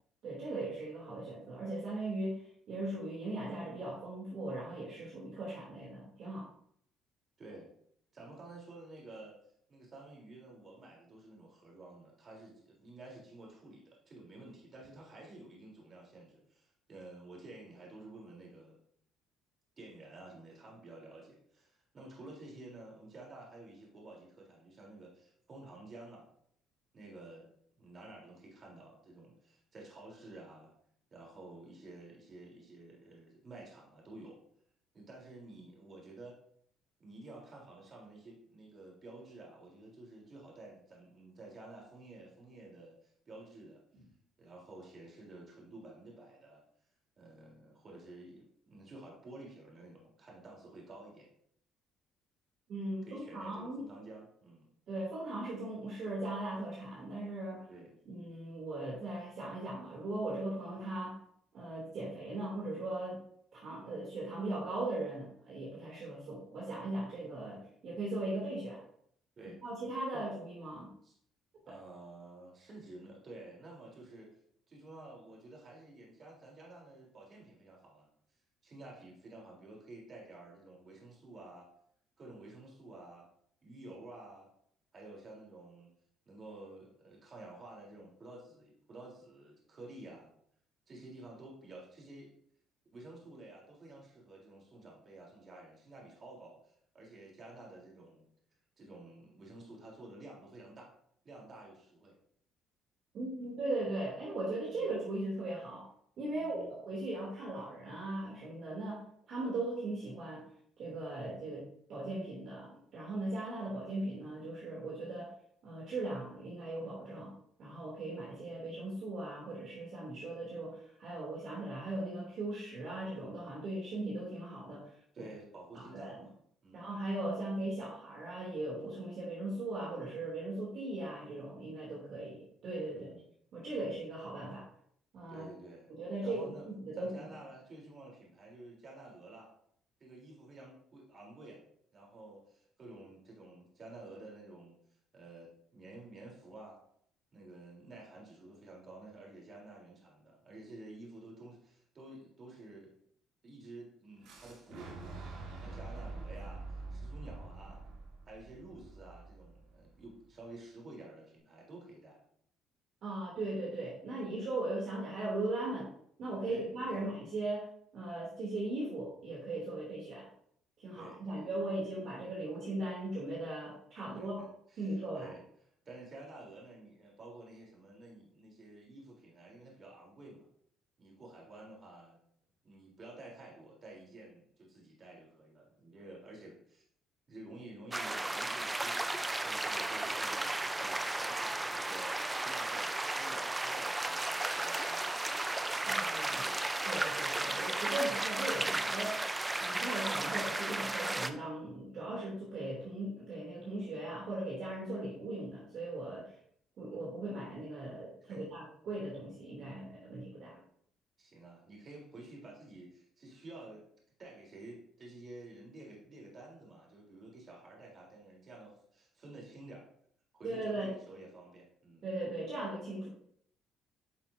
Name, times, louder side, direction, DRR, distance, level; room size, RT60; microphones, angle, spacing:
voice 1, 0.2-2.4 2.7-6.5 52.7-53.8 54.9-57.6 58.1-61.2 61.5-63.2 63.5-68.8 69.6-70.9 71.7-71.8 103.1-105.9 106.2-110.5 110.8-115.3 115.6-117.3 117.6-124.9 125.2-125.3 125.7-126.1 126.7-133.1 133.5-134.7 135.1-135.5 135.9-137.3 163.0-165.9 166.2-167.7 167.9-170.3 170.8-174.4 174.8-175.3 195.8-196.5 196.8-199.2 199.6-206.3 206.8-210.6 220.4-220.9 222.0-223.1, right 2 dB, 60° right, -5 dB, 2.8 m, -38 dB
voice 2, 7.4-7.7 8.1-9.4 9.7-18.8 19.8-26.3 26.9-27.5 27.8-30.7 31.1-34.4 34.9-36.4 37.0-43.8 44.4-46.6 47.2-51.3 53.1-54.7 57.7-58.0 69.4-69.6 70.1-70.3 71.0-71.1 71.7-74.3 74.7-78.1 78.6-81.7 82.2-83.3 83.6-84.5 84.9-85.9 86.3-90.3 90.9-92.3 92.9-98.3 98.8-100.9 101.3-102.2 103.4-103.6 104.7-104.9 106.3-106.7 125.1-126.3 126.6-126.9 132.9-133.3 133.7-134.0 135.3-135.9 136.2-136.7 136.9-139.5 140.0-141.6 141.9-144.8 145.1-146.8 147.3-153.0 153.4-157.8 158.3-162.2 166.5-167.1 170.9-171.9 174.1-174.5 174.7-175.4 175.8-180.5 181.0-182.2 182.6-186.8 187.3-195.2 208.3-208.5 211.2-213.9 214.2-219.8 220.3-222.1, right 2 dB, 45° right, -2 dB, 3.5 m, -51 dB
Fire / Explosion, 154.2-160.1, right 3 dB, 75° right, 1.7 m, -45 dB
sound 1, 187.9-201.3, right 2 dB, 15° right, 0.6 m, -34 dB
10.5 x 5.7 x 2.7 m, 0.66 s
supercardioid pair, 80°, 0 cm